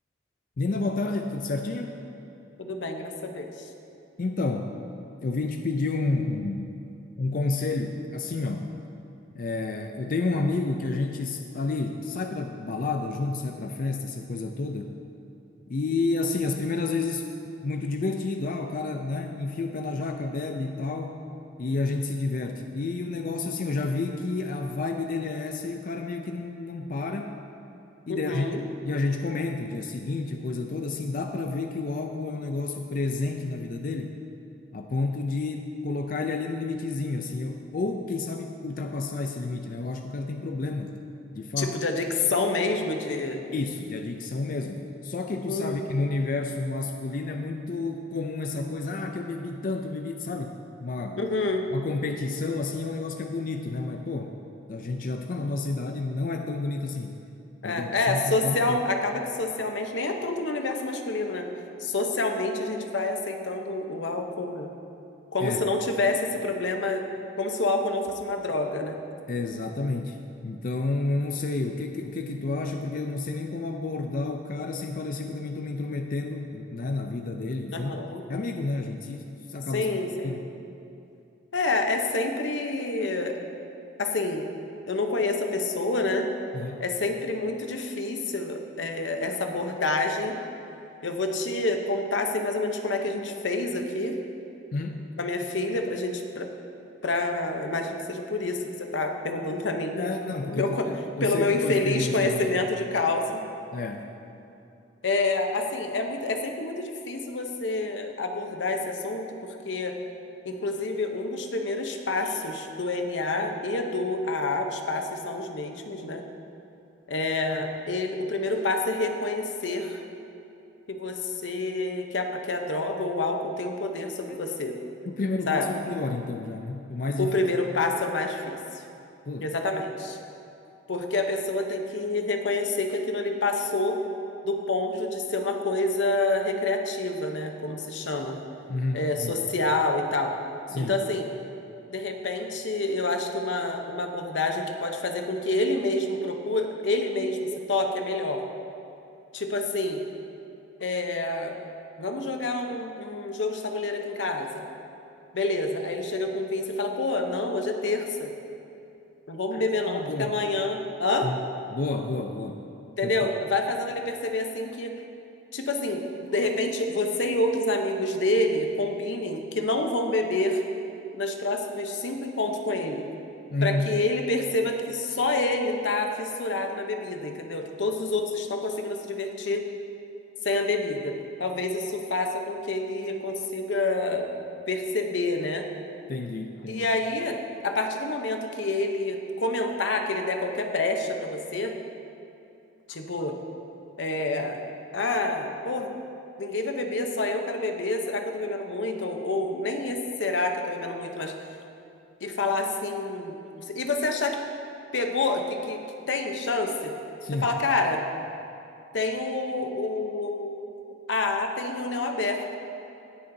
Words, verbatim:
Linda, boa tarde, tudo certinho? Tudo bem, graças a Deus. Então, eu vim te pedir um, um, um conselho, assim, ó. É, eu tenho um amigo que a gente ali sai pra balada junto, sai pra festa, essa coisa toda. E, assim, as primeiras vezes muito divertido, ah, o cara, né, enfia o pé na jaca, bebe e tal, e a gente se diverte. E o negócio, assim, eu já vi que a vibe dele é essa e o cara meio que não, não para. E daí a gente, Uhum. e a gente comenta o dia seguinte, a coisa toda, assim, dá para ver que o álcool é um negócio presente na vida dele, a ponto de colocar ele ali no limitezinho, assim, eu- ou quem sabe ultrapassar esse limite, né? Eu acho que o cara tem problemas, de Tipo fato. de adicção mesmo, de. Isso, de adicção mesmo. Só que tu sabe que no Hum. universo masculino é muito comum essa coisa, ah, que eu bebi tanto, bebi, sabe? Uma, uma Uhum. competição, assim, é um negócio que é bonito, né? Mas, pô, a gente já tá na nossa idade, não é tão bonito assim. A gente tem que É, é, se social, conter. acaba que socialmente, nem é tanto no universo masculino, né? Socialmente a gente vai aceitando o álcool como se não É, tivesse esse problema, como se o álcool não fosse uma droga, né? exatamente. Então, eu não sei, o que, que, o que que tu acha, porque eu não sei nem como abordar o cara sem parecer que eu também estou me intrometendo, né, na vida dele, enfim. É Aham. amigo, né, a gente se, se acaba se Sim, conhecendo. sim. É, é sempre assim, eu não conheço a pessoa, né? É Aham. sempre muito difícil é, essa abordagem. Eu vou te contar assim, mais ou menos como é que a gente fez aqui com a Uhum. minha filha, pra gente, pra, pra, imagino que seja por isso que você tá perguntando pra mim, É, não, porque meu co- eu, eu pelo sei meu que tua infeliz experiência conhecimento de causa. é. É, assim, é, muito- é sempre muito difícil você abordar esse assunto, porque, inclusive, um dos primeiros passos do N A e do A A, os passos são os mesmos, né? É, ele- o primeiro passo é reconhecer que você, que a, que a droga ou o álcool tem um poder sobre você, O primeiro passo é o sabe? pior, então, já, né? O mais O difícil. primeiro passo é o mais difícil. Putz. Exatamente. Porque a pessoa tem que reconhecer que aquilo ali passou do ponto de ser uma coisa recreativa, né? Como se chama, é, Uhum. social e tal. Então, Sim. assim, de repente, eu acho que uma, uma abordagem que pode fazer com que ele mesmo procure, ele mesmo se toque é melhor. Tipo assim, é, vamos jogar um, um jogo de tabuleiro aqui em casa. Beleza. Aí ele chega com o Vince e fala, pô, não, hoje é terça. Não vamos beber não, porque Boa. amanhã. Hã? Sim. Boa, boa, boa. Entendeu? Perfeito. Vai fazendo ele perceber assim que, tipo assim, de repente você e outros amigos dele combinem que não vão beber nos próximos cinco encontros com ele. Para que Uhum. ele perceba que só ele tá fissurado na bebida, entendeu? Que todos os outros estão conseguindo se divertir sem a bebida. Talvez isso faça com que ele consiga perceber, né? Entendi, E entendi. aí, a partir do momento que ele comentar, que ele der qualquer brecha pra você, tipo, é, ah, pô, ninguém vai beber, só eu quero beber, será que eu tô bebendo muito? Ou, ou nem esse será que eu tô bebendo muito, mas. E falar assim. E você achar que pegou, que, que, que tem chance, você fala, Sim. cara, tem o, o- a A tem reunião aberta.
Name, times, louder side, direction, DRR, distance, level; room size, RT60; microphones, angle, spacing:
voice 1, 0.6-1.9 4.2-4.7 5.2-6.7 7.2-8.7 9.3-14.9 15.7-17.3 17.6-21.3 21.6-27.3 28.1-28.5 28.8-34.2 34.7-41.0 41.3-41.8 43.5-51.2 51.7-54.3 54.7-57.2 57.6-58.8 65.4-65.6 69.3-70.2 70.4-77.9 78.3-79.9 80.2-80.4 86.5-86.8 94.7-95.1 100.0-102.6 103.7-104.0 124.3-124.4 125.1-127.4 129.3-129.5 138.7-139.4 140.7-141.0 159.5-159.6 159.9-160.4 161.2-161.4 161.7-162.6 163.0-163.3 173.5-174.0 186.1-186.9 207.2-207.5, left 3 dB, 50° left, 4 dB, 0.4 m, -30 dB
voice 2, 2.6-3.7 28.1-28.6 41.6-43.4 45.4-45.8 51.2-51.7 57.6-61.5 61.8-64.7 65.3-67.0 67.4-69.0 77.7-78.3 79.7-80.4 81.5-83.4 84.0-84.5 84.9-86.3 86.8-90.4 91.0-94.2 95.2-96.5 97.0-100.1 100.5-100.9 101.2-103.4 105.0-110.0 110.4-116.2 117.1-120.0 120.9-124.8 125.5-125.6 127.2-128.6 129.4-130.2 130.9-134.0 134.4-138.4 138.9-140.3 140.8-141.2 141.9-147.4 147.7-148.4 149.3-150.0 150.8-151.6 152.0-154.6 155.3-158.3 159.3-161.3 163.0-164.9 165.5-170.6 171.1-173.1 173.6-179.6 180.4-181.1 181.4-184.3 184.7-185.7 186.7-191.7 192.9-193.4 194.0-194.6 194.9-195.9 196.4-201.3 202.2-203.4 203.7-204.4 204.9-205.8 206.1-206.9 207.4-208.0 208.9-210.6 211.1-212.6, left 2 dB, 90° left, 4 dB, 0.8 m, -28 dB
18.0 x 6.7 x 2.7 m, 2.7 s
head